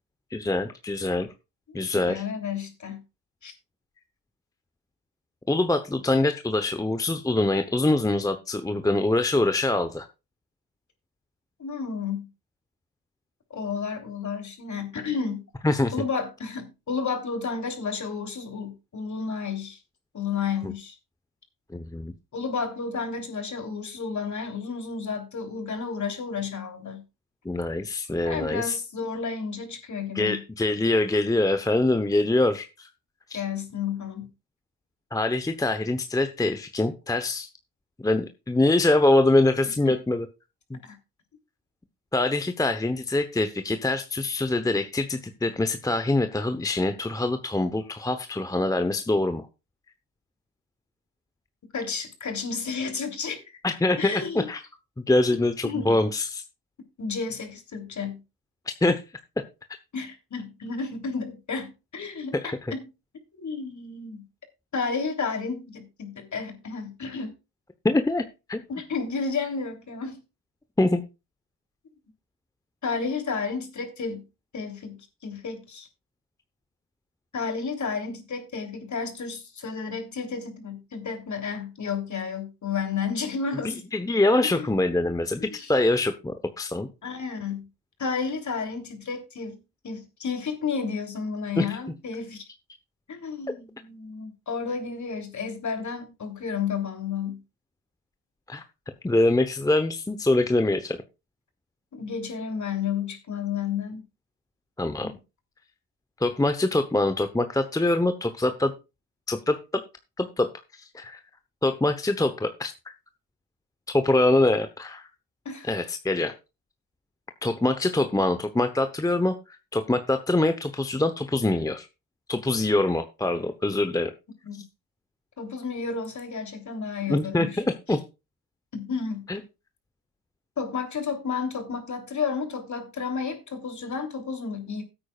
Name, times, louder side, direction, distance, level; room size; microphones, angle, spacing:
voice 1, 0.3-1.3 1.7-2.2 5.5-10.1 15.6-15.9 21.7-22.1 27.4-28.8 30.1-32.9 33.3-33.4 35.1-37.5 38.0-40.3 40.7-40.8 42.1-49.5 53.6-54.6 55.0-56.4 58.8-59.0 62.3-62.7 67.8-68.6 70.8-71.0 83.9-86.9 91.6-91.7 98.5-98.6 99.0-101.0 104.8-105.1 106.2-108.7 109.3-109.8 110.2-110.5 110.8-111.2 111.6-112.7 113.9-115.1 115.7-116.3 117.4-121.9 122.3-124.1 127.1-128.0 129.3-129.4, left 2 dB, 10° left, 0.9 m, -24 dB
voice 2, 1.9-3.0 3.4-3.5 11.6-12.3 13.5-15.4 15.9-19.8 20.1-20.9 22.3-27.0 28.2-30.4 33.3-34.3 39.6-40.0 40.8-41.0 51.7-53.6 54.0-54.5 55.6-56.0 57.0-58.2 59.9-62.8 63.4-64.2 64.7-67.3 68.7-70.2 72.8-74.2 74.5-75.9 77.3-83.8 84.4-84.7 85.4-85.8 87.0-87.7 88.0-92.5 93.1-97.4 101.9-104.0 105.0-105.2 115.4-115.7 124.4-124.6 125.4-127.6 128.7-129.3 130.6-134.8, left 5 dB, 40° left, 3.2 m, -32 dB
16.5 x 8.8 x 2.4 m
hypercardioid pair, 60°, 44 cm